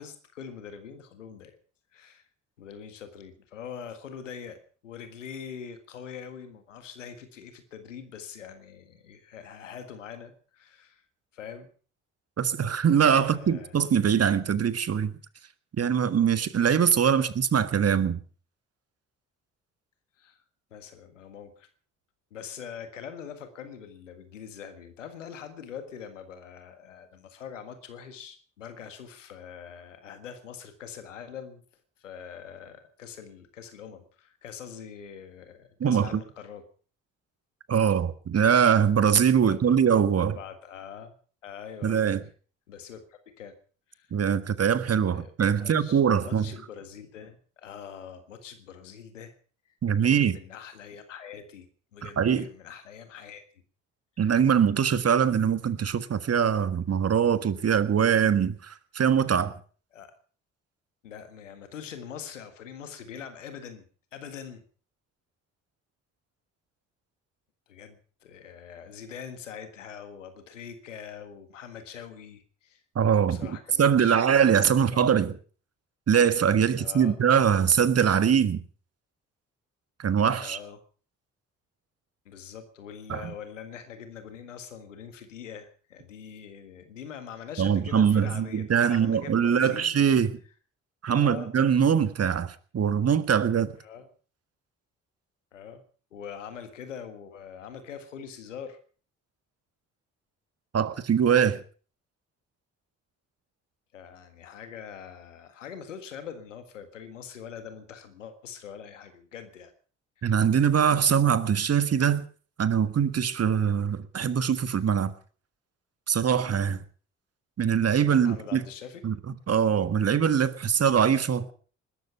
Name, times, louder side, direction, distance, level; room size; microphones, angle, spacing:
voice 1, 0.0-1.6 1.9-2.2 2.6-11.0 11.3-11.7 13.2-13.8 17.1-17.3 20.2-20.4 20.7-21.7 22.3-31.6 32.0-36.6 39.4-39.8 40.1-41.1 41.4-42.2 42.7-43.5 43.9-44.1 45.1-45.3 45.6-49.3 50.1-53.4 59.9-60.1 61.0-64.6 67.7-72.8 73.1-75.3 76.8-77.2 80.4-80.8 82.3-89.9 91.1-91.5 93.8-94.1 95.5-95.8 96.1-98.8 103.9-109.7 110.2-110.3 118.0-119.0, left 7 dB, 90° left, 1.8 m, -43 dB
voice 2, 12.4-15.1 15.8-18.2 35.8-36.2 37.7-40.4 41.8-42.2 44.1-46.5 49.8-50.4 52.0-52.5 54.2-59.5 73.0-75.3 76.1-78.6 80.0-80.6 83.1-83.3 87.6-90.4 91.0-93.7 100.7-101.6 110.2-112.2 112.6-115.1 116.1-116.8 117.6-118.6 119.0-119.2 119.5-121.5, right 7 dB, 40° right, 1.6 m, -23 dB
20.5 x 12.5 x 5.7 m
hypercardioid pair, 45°, 37 cm